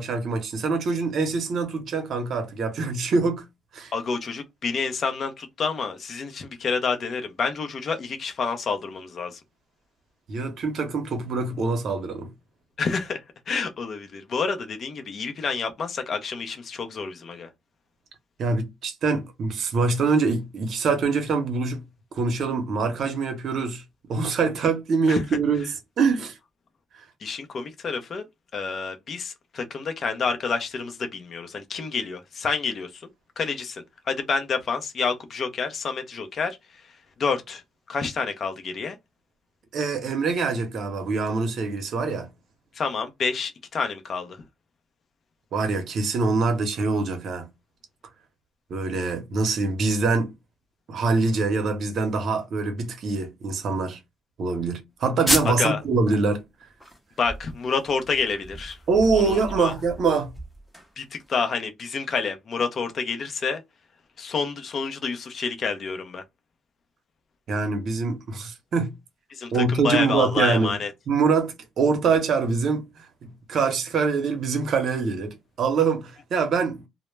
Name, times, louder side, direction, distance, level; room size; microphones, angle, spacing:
voice 1, 0.0-3.5 3.7-3.9 10.3-12.3 18.4-21.8 22.2-23.8 24.1-25.7 26.0-26.3 39.7-42.3 45.5-47.5 48.7-50.3 50.9-54.0 54.4-56.4 58.9-60.3 67.5-68.9 69.5-70.7 71.1-76.8, right 4 dB, 65° right, 0.7 m, -24 dB
voice 2, 3.9-9.4 12.8-13.2 13.5-17.5 25.1-25.2 27.2-28.2 28.5-33.1 33.4-36.6 37.2-37.6 37.9-39.0 42.8-44.4 55.4-55.8 57.2-58.8 59.1-59.7 61.0-63.6 64.2-66.2 69.3-70.9, left 5 dB, 50° left, 0.5 m, -28 dB
sound 1, 55.2-55.7 56.1-56.2 56.6-61.3, equal, ahead, 0.7 m, -32 dB
2.1 x 2.0 x 3.1 m
cardioid pair, 90°, 0 cm